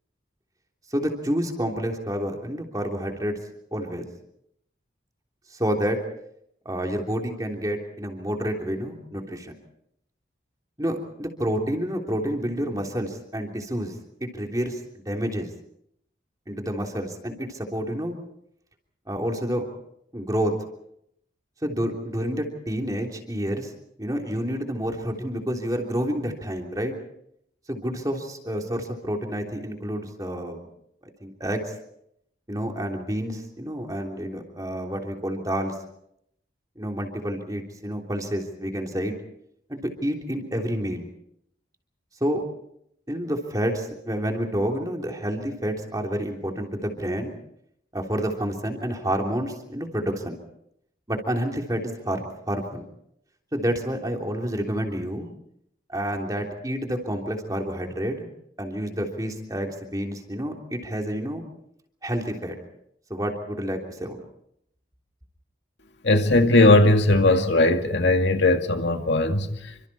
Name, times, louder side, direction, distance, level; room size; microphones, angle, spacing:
voice 1, 0.9-3.4 3.7-4.1 5.5-6.0 6.6-9.6 10.8-13.9 14.2-15.5 16.5-18.2 19.1-19.7 20.1-20.5 21.6-23.7 24.0-26.9 27.7-30.7 31.2-31.7 32.5-35.7 36.7-39.1 39.7-41.1 42.2-42.4 43.1-47.3 47.9-50.4 51.1-52.9 53.5-55.3 55.9-58.2 58.6-61.4 62.0-62.6 63.1-64.2, equal, 20° right, 3.3 m, -29 dB
voice 2, 66.0-69.7, left 2 dB, 80° left, 2.1 m, -19 dB
29.0 x 26.0 x 4.3 m
head